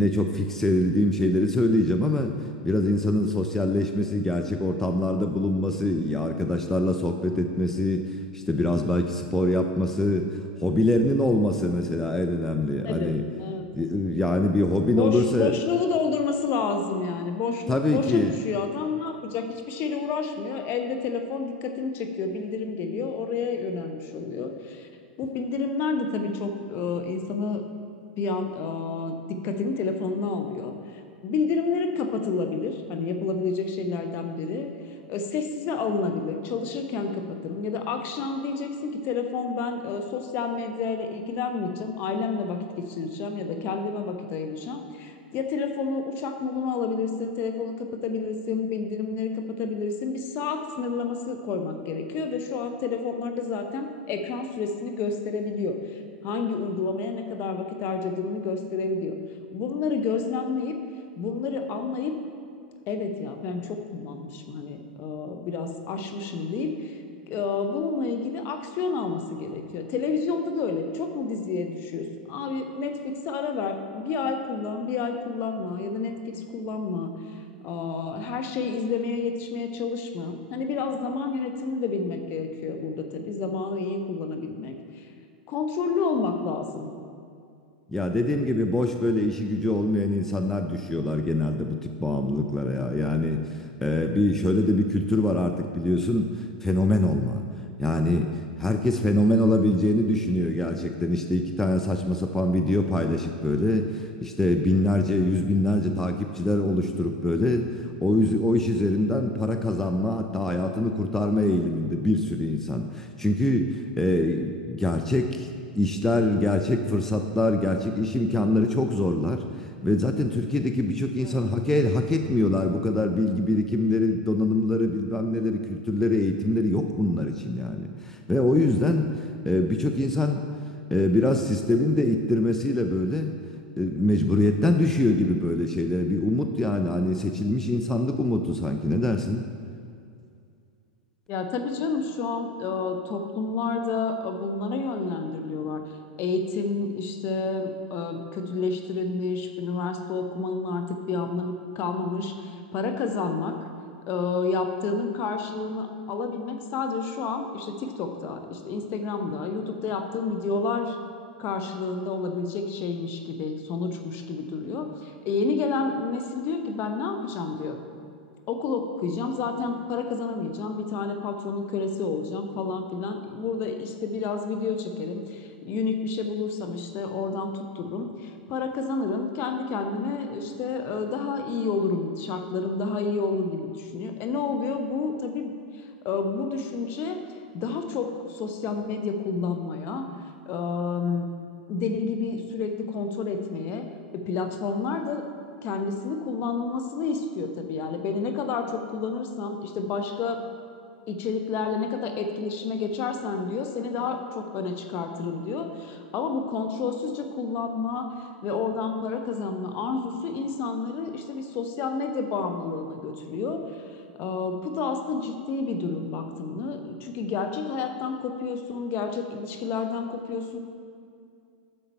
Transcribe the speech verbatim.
Çok fikse edildiğim şeyleri söyleyeceğim ama biraz insanın sosyalleşmesi, gerçek ortamlarda bulunması, iyi arkadaşlarla sohbet etmesi, işte biraz belki spor yapması, hobilerinin olması mesela en önemli. Evet, hani evet. Yani bir hobin Boş, olursa... Boşluğu doldurması lazım yani. Boş, Tabii boşa ki. düşüyor adam, ne yapacak? Hiçbir şeyle uğraşmıyor. Elde telefon dikkatini çekiyor, bildirim geliyor, oraya yönelmiş oluyor. Bu bildirimler de tabii çok e, insanı bir an e, dikkatini telefonuna alıyor. Bildirimleri kapatılabilir. Hani yapılabilecek şeylerden biri. E, sessize alınabilir. Çalışırken kapatın. Ya da akşam diyeceksin ki telefon, ben e, sosyal medyayla ilgilenmeyeceğim. Ailemle vakit geçireceğim ya da kendime vakit ayıracağım. Ya telefonu uçak moduna alabilirsin, telefonu kapatabilirsin, bildirimleri kapatabilirsin. Bir saat sınırlaması koymak gerekiyor ve şu an telefonlarda zaten ekran süresini gösterebiliyor. Hangi uygulamaya ne kadar vakit harcadığını gösterebiliyor. Bunları gözlemleyip, bunları anlayıp, evet ya ben çok kullanmışım, hani biraz aşmışım deyip bununla ilgili aksiyon alması gerekiyor. Televizyonda da öyle. Çok mu diziye düşüyorsun? Abi Netflix'e ara ver. Bir ay kullan, bir ay kullanma ya da Netflix kullanma. Her şeyi izlemeye, yetişmeye çalışma. Hani biraz zaman yönetimini de bilmek gerekiyor burada tabii. Zamanı iyi kullanabilmek. Kontrollü olmak lazım. Ya dediğim gibi boş böyle işi gücü olmayan insanlar düşüyorlar genelde bu tip bağımlılıklara ya. Yani e, bir şöyle de bir kültür var artık biliyorsun, fenomen olma. Yani herkes fenomen olabileceğini düşünüyor gerçekten. İşte iki tane saçma sapan video paylaşıp böyle işte binlerce, yüz binlerce takipçiler oluşturup böyle o, o iş üzerinden para kazanma, hatta hayatını kurtarma eğiliminde bir sürü insan. Çünkü e, gerçek işler, gerçek fırsatlar, gerçek iş imkanları çok zorlar. Ve zaten Türkiye'deki birçok insan hak, hak etmiyorlar bu kadar bilgi birikimleri, donanımları, bilmem neleri, kültürleri, eğitimleri yok bunlar için yani. Ve o yüzden e, birçok insan e, biraz sistemin de ittirmesiyle böyle e, mecburiyetten düşüyor gibi böyle şeylere. Bir umut yani, hani seçilmiş insanlık umutu sanki, ne dersin? Ya tabii canım, şu an e, toplumlarda bunlara yönlendiriliyorlar. Eğitim işte e, kötüleştirilmiş, üniversite okumanın artık bir anlamı kalmamış. Para kazanmak, e, yaptığının karşılığını alabilmek sadece şu an işte TikTok'ta, işte Instagram'da, YouTube'da yaptığım videolar karşılığında olabilecek şeymiş gibi, sonuçmuş gibi duruyor. E, yeni gelen nesil diyor ki ben ne yapacağım diyor. Okul okuyacağım, zaten para kazanamayacağım, bir tane patronun kölesi olacağım falan filan. Burada işte biraz video çekerim, unik bir şey bulursam işte oradan tuttururum, para kazanırım, kendi kendime işte daha iyi olurum, şartlarım daha iyi olur gibi düşünüyor. E ne oluyor? Bu tabii bu düşünce daha çok sosyal medya kullanmaya, deli gibi sürekli kontrol etmeye, platformlar da kendisini kullanılmasını istiyor tabii. Yani beni ne kadar çok kullanırsam, işte başka içeriklerle ne kadar etkileşime geçersen diyor, seni daha çok öne çıkartırım diyor. Ama bu kontrolsüzce kullanma ve oradan para kazanma arzusu insanları işte bir sosyal medya bağımlılığına götürüyor. Bu da aslında ciddi bir durum baktığında. Çünkü gerçek hayattan kopuyorsun, gerçek ilişkilerden kopuyorsun.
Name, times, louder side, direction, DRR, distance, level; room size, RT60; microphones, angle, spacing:
voice 1, 0.0-2.4 2.6-13.2 13.7-15.5 17.7-18.4 87.9-93.4 93.8-96.3 96.6-97.4 97.8-98.3 98.6-115.5 115.7-130.4 130.9-133.3 133.8-139.5, left 1 dB, 5° left, 4 dB, 0.5 m, -24 dB
voice 2, 12.8-13.7 14.9-24.9 25.2-27.6 28.2-30.7 31.2-34.7 35.1-59.1 59.5-60.8 61.2-62.1 62.9-67.0 67.3-77.1 77.6-85.1 85.5-86.9 121.2-121.4 141.3-145.8 146.2-153.6 154.1-161.0 161.4-167.8 168.5-185.5 186.0-187.2 187.5-190.1 190.5-191.3 191.7-193.9 194.1-195.2 195.6-200.4 201.1-208.1 208.4-213.6 214.2-220.6, left 4 dB, 45° left, 7 dB, 0.9 m, -29 dB
9.8 x 6.7 x 4.4 m, 2.3 s
hypercardioid pair, 100°, 5 cm